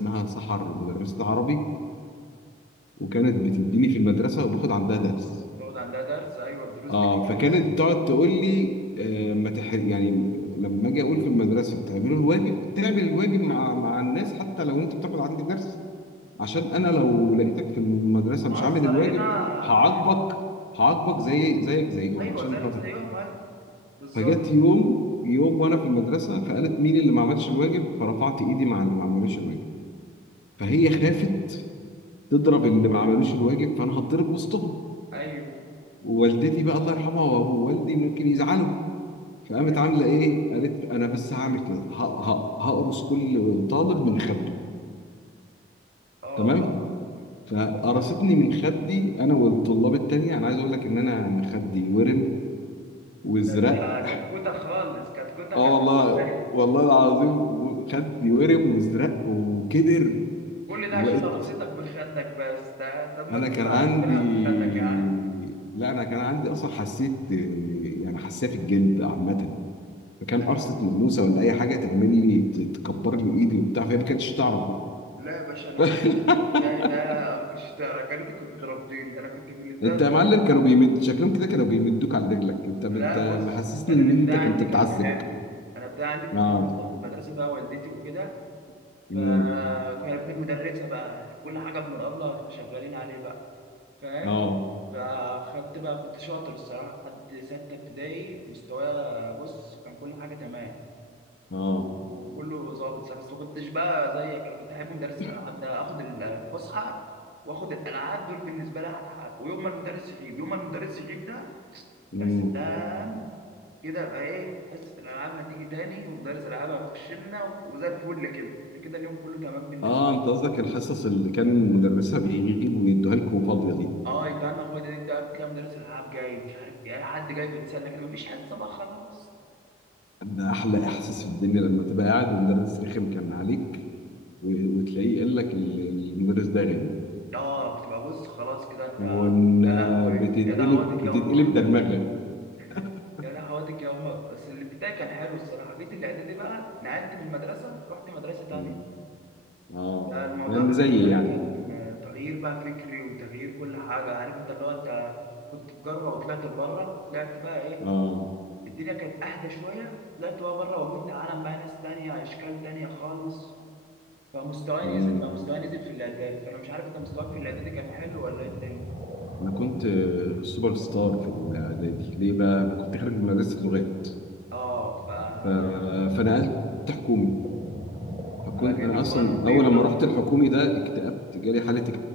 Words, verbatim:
اسمها سحر مدرسة عربي، وكانت بتديني في المدرسة وباخد عندها درس. باخد عندها درس، ايوه الدروس دي اه جميله. فكانت تقعد تقول لي آه ما تح... يعني لما اجي اقول في المدرسة تعملوا الواجب، تعمل الواجب مع مع الناس حتى لو انت بتاخد عندي درس، عشان انا لو لقيتك في المدرسة مش عامل اصل الواجب هنا هعاقبك هعاقبك زي زيك زيهم ايوه عشان زي خاطر. زيهم ايوه فجت بالظبط. يوم يوم وانا في المدرسة فقالت مين اللي ما عملش الواجب، فرفعت ايدي مع اللي ما عملوش الواجب. فهي خافت تضرب اللي ما عملوش الواجب، فانا هتضرب وسطهم. ايوه ووالدتي بقى الله يرحمها ووالدي ممكن يزعلوا، فقامت عامله ايه؟ قالت انا بس هعمل كده، ه- ه- هقرص كل طالب من خده. تمام؟ اه فقرصتني من خدي انا والطلاب التانية. انا عايز اقول لك ان انا خدي ورم ده انت وازرق. كتكوته خالص، كتكوته اه والله، كتكوته. والله العظيم خدي ورم وازرق وكبر كل ده عشان وبقيت. قرصتك من خدك بس؟ ده طب ما انا كان تقرص غيرها من خدك يا عم. عندي لا انا كان عندي اصلا حسيت يعني حساسيه في الجلد عامه، فكان قرصه ملموسه ولا اي حاجه تعمل لي ت- تكبر لي ايدي وبتاع، فهي ما كانتش تعرف. لا يا باشا، انا كنت يعني ده مش ده كانت كنت ضربتين، ده انا كنت في انت يا الازاز. معلم كانوا بيمد شكلهم كده، كانوا بيمدوك على رجلك، انت انت لا بص، محسسني انا ان انت الابداع كنت عندي كان بتعذب. حامي. انا الابداع عندي كنت اه. اصلا في المدرسه بقى والدتي وكده، امم. فكانت مدرسه بقى كل حاجه بنقابلها احنا شغالين عليه بقى، فاهم؟ اه. فخدت بقى، كنت شاطر الصراحه لحد سته ابتدائي، مستواي بص كان كل حاجه تمام اه. وكله ظابط صح. بس ما كنتش بقى زيك، انا كنت احب مدرس الالعاب ده، اخد الفسحه واخد الالعاب دول بالنسبه لي احلى حاجه، ويوم ما المدرس يغيب، يوم ما المدرس يغيب ده يا امم. سلام، كده يبقى ايه، حصه الالعاب هتيجي تاني ومدرس الالعاب هيخش لنا وزي الفل كده، كده اليوم كله تمام بالنسبه اه لي. انت قصدك الحصص اللي كان مدرسها بيغيب ويدوها لكم فاضيه دي. اه يبقى انا اخويا ده ده كده مدرس الالعاب جاي مش عارف ايه، اي حد جاي بيتسلى كده مفيش حصه بقى خلاص. ده احلى احساس في الدنيا لما تبقى قاعد ومدرس رخم كان عليك و- وتلاقيه قال لك ال- المدرس ده غبي، اه بتبقى بص خلاص كده انت، وان يا لهوي يا بتتقلب لهوتك بتتقلب يابا، دماغك. يا لهوتك يابا. بس الابتدائي كان حلو الصراحه، جيت الاعدادي بقى نقلت من المدرسه رحت مدرسه تانيه. مم. اه لا الموضوع لان زي بالنسبه لي يعني. كان تغيير بقى فكري وتغيير كل حاجه، عارف انت اللي هو انت كنت في جره وطلعت بره، طلعت بقى ايه، اه. الدنيا كانت اهدى شويه، طلعت بقى بره وجبت عالم بقى ناس تانيه اشكال تانيه خالص، فمستواي نزل بقى، مم. مستواي نزل في الاعدادي. فانا مش عارف انت مستواك في الاعدادي كان حلو ولا ايه الدنيا؟ انا كنت سوبر ستار في الاعدادي. ليه بقى؟ انا كنت خارج من مدرسه لغات، اه ف... ف فنقلت حكومي. فكنت انا فكان الموضوع اصلا اول لطيف لما بقى. رحت الحكومي ده اكتئبت، جالي حاله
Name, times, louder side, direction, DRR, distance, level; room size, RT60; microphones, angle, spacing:
voice 1, 0.0-1.6 3.0-5.2 6.9-15.6 16.4-19.2 19.7-20.4 20.7-22.8 24.1-29.6 30.6-31.6 32.3-34.8 36.0-38.7 39.5-44.6 46.4-46.7 47.5-52.3 53.2-54.1 55.5-56.3 56.5-60.2 60.9-61.3 63.3-69.6 70.3-74.8 75.8-76.9 79.8-85.1 86.3-86.7 89.1-89.5 94.2-94.6 101.5-101.9 105.2-105.3 112.1-112.6 119.8-123.9 130.2-133.6 134.4-136.9 139.0-142.0 142.7-142.9 148.5-148.7 149.7-150.1 150.5-151.3 157.8-158.3 164.8-165.2 169.4-174.1 175.4-176.5 176.9-177.3 178.5-182.0, left 1 dB, 80° left, 6 dB, 1.3 m, -23 dB
voice 2, 5.6-7.5 18.5-19.9 22.2-23.4 24.0-24.4 35.1-35.6 39.6-40.2 46.2-46.8 47.7-48.1 53.5-56.4 60.7-65.1 70.4-70.8 75.2-75.8 76.3-80.1 80.5-80.6 82.9-83.5 83.9-85.4 85.8-88.4 89.1-93.4 94.0-94.4 94.9-100.8 101.7-107.0 107.4-111.8 112.2-113.3 113.8-120.0 124.0-129.1 137.3-139.3 139.6-141.5 142.6-142.9 143.2-148.8 150.1-155.2 155.5-157.9 158.7-163.5 164.3-168.9 174.5-175.6 178.6-179.9, right 1 dB, 60° right, 3 dB, 1.7 m, -33 dB
sound 1, 167.0-180.5, equal, 30° right, 2.5 m, -39 dB
13.5 x 12.5 x 8.6 m, 2.2 s
head